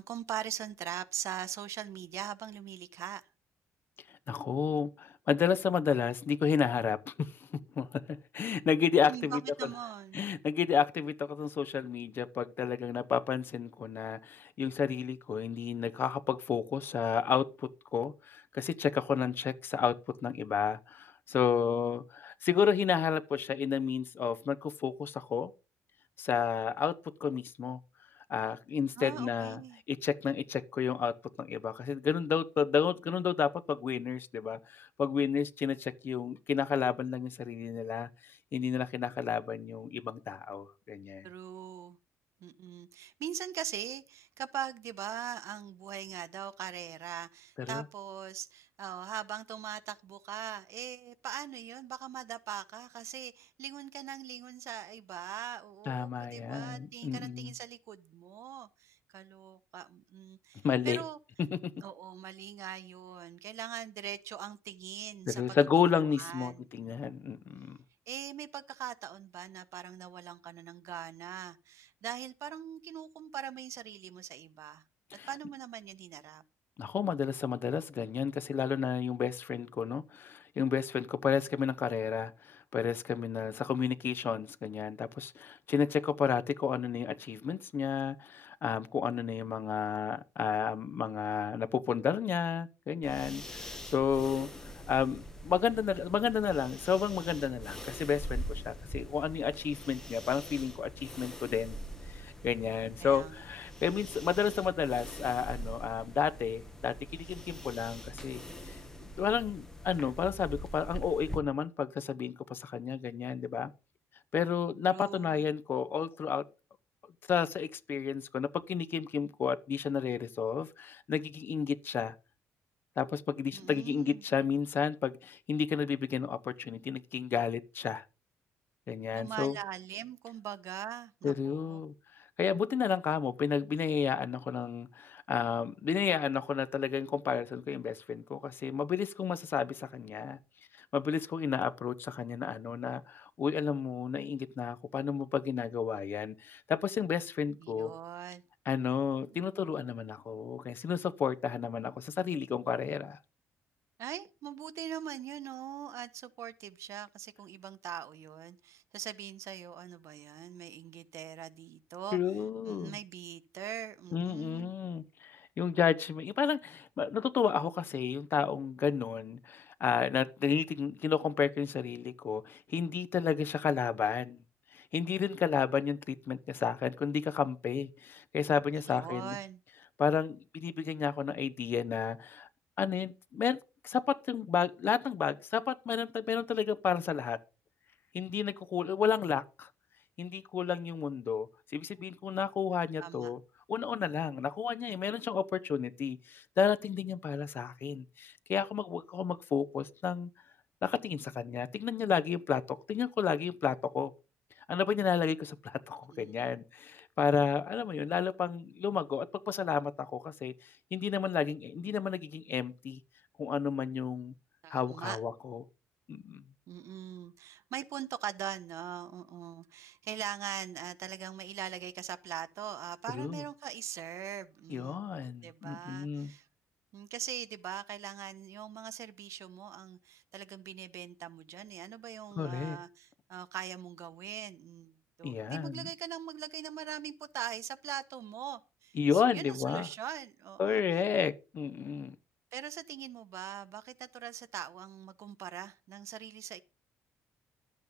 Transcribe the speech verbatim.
comparison trap sa social media habang lumilikha? Naku, madalas na madalas di ko hinaharap. Hmm, Nagde-deactivate bakit ako naman? nagde-deactivate ako ng social media 'pag talagang napapansin ko na yung sarili ko hindi nakakapag-focus sa output ko, kasi check ako ng check sa output ng iba. So, siguro hinaharap ko siya in a means of nagfo-focus ako sa output ko mismo, ah, instead Ah, na okey. i-check ng i-check ko yung output ng iba kasi gano'n daw daw gano'n daw dapat 'pag winners, 'di ba? 'Pag winners chine-check yung kinakalaban lang yung sarili nila, hindi nila kinakalaban yung ibang tao, ganyan. True, mm. Minsan kasi kapag 'di ba, ang buhay nga daw karera Pero tapos, oo, habang tumatakbo ka, eh, paano 'yun baka madapa ka kasi lingon ka ng lingon sa iba, oo, tama 'di ba? 'yan, Tingin ka ng tingin mm. sa likod mo, kaloka, mm. Mali. Pero oo, mali nga 'yun, kailangan diretso ang tingin sa Pero sa go lang mismo pagtutulungan, titingnan, mm. mm. Eh, may pagkakataon ba na parang nawalan ka na ng gana dahil parang kinukumpara mo yung sarili mo sa iba? At paano mo naman yun hinarap? Naku, madalas sa madalas ganyan kasi lalo na yung best friend ko 'no, yung best friend ko parehas kami ng karera, parehas kami na sa communications ganyan. Tapos chine-check ko parati kung ano na yung achievements niya, um, kung ano na yung mga, ah, mga napupundar niya, ganyan. So, um, maganda na maganda na lang, sobrang maganda na lang kasi best friend ko siya kasi kung ano yung achievement niya parang feeling ko achievement ko din, ganyan. Kaya So, nga. kaya mins madalas na madalas, ah, ano, um, dati dati kinikimkim ko lang kasi parang ano, parang sabi ko parang ang O A ko naman 'pag sasabihin ko pa sa kanya ganyan, 'di ba? Pero True. napatunayan ko all throughout sa sa experience ko na 'pag kinikimkim ko at 'di siya nare-resolve, nagiging inggit siya. Tapos 'pag hindi siya nagiging inggit Mm. siya minsan 'pag hindi ka nabibigyan ng opportunity nagiging galit siya, ganyan. So Lumalalim kumbaga, naku. true. Kaya buti na lang kamo pinag biniyayaan ako ng, um, biniyayaan ako na talagang comparison ko yung best friend ko kasi mabilis kong masasabi sa kanya, mabilis kong ina-approach sa kanya na ano na, "Uy, alam mo naiinggit na ako, paano mo ba ginagawa 'yan?" Tapos yung best friend ko Yun. ano, tinuturuan naman ako, kaya sinusuportahan naman ako sa sarili kong karera. Ay, mabuti naman yun 'no, at supportive siya kasi kung ibang tao yun, sasabihin sa'yo, "Ano ba 'yan, may inggitera dito, mm, True. may bitter." Mm. Mm, yung judgme yung parang ma natutuwa ako kasi yung taong gano'n, ah, na tiniting kino-compare ko yung sarili ko, hindi talaga siya kalaban. Hindi rin kalaban yung treatment niya sa'kin kundi kakampi. Kaya sabi niya sa'kin, Yun. parang binibigyan niya ako ng idea na ano yun, mer sapat yung bag lahat ng bag sapat meron ta meron talagang para sa lahat. Hindi nagkukula walang lack, hindi kulang yung mundo. So, ibig sabihin kung nakuha niya Tama. 'to, una-una lang nakuha niya, eh, meron siyang opportunity, darating din yan para sa'kin. Kaya ako mag 'wag ako mag-focus ng nakatingin sa kanya, tignan niya lagi yung plato ko, tignan ko lagi yung plato ko. Ano ba yung nilalagay ko sa plato ko, Mm. ganyan. Para alam mo yun, lalo pang lumago at magpasalamat ako kasi hindi naman laging hindi naman nagiging empty kung ano man yung Tama. hawak-hawak ko. Mm. Mm. May punto ka dun 'no, oo. Kailangan, ah, talagang mailalagay ka sa plato, ah, para True. meron ka i-serve, hmm, 'di Yun, ba? mm. Hmm, kasi 'di ba kailangan yung mga serbisyo mo ang talagang binebenta mo diyan, eh. Ano ba yung, Correct, ah, ah, kaya mong gawin, hmm, do 'di maglagay 'yan. ka ng maglagay ng maraming putahe sa plato mo. So, Yun, 'yun 'di ang ba? solusyon, oo. Correct, mm. Pero sa tingin mo ba, bakit natural sa tao ang magkumpara ng sarili sa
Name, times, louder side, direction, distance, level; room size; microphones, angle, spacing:
voice 1, 0.0-3.2 9.1-10.2 29.0-29.8 41.2-42.0 42.4-61.2 61.8-65.4 65.8-66.9 68.1-74.8 75.3-76.4 103.0-103.4 114.9-115.4 123.5-124.2 129.1-131.8 147.6-148.4 149.3-149.5 154.0-162.2 162.7-164.7 178.7-179.6 193.0-193.3 206.1-206.3 214.6-215.2 216.7-225.1 225.4-226.5 226.9-234.9 235.2-240.8 242.5-246.6, right 10 dB, 60° right, 1.0 m, -42 dB
voice 2, 4.3-9.4 10.1-25.5 26.2-27.8 28.3-29.6 29.9-41.3 47.7-47.8 55.9-57.5 60.6-61.0 61.5-61.6 65.3-67.8 75.1-75.3 76.8-101.8 102.1-108.8 109.2-113.7 114.3-116.4 117.3-122.1 123.0-128.0 128.9-129.6 131.2-131.9 132.4-140.4 140.8-147.9 148.7-153.2 162.1-163.0 164.1-174.4 174.7-179.4 180.0-182.5 182.8-183.6 183.8-187.4 188.1-189.7 190.2-191.5 191.7-193.4 193.7-200.3 200.8-204.1 204.7-213.0 213.4-214.3 214.7-215.6 216.1-216.4 223.1-223.4 224.7-226.3 232.4-232.8 235.2-235.9 238.9-239.9 240.6-242.1, left 7 dB, 40° left, 0.9 m, -32 dB
sound 1, 93.0-111.4, equal, 10° left, 1.3 m, -43 dB
12.5 x 8.4 x 5.2 m
cardioid pair, 175°, 6 cm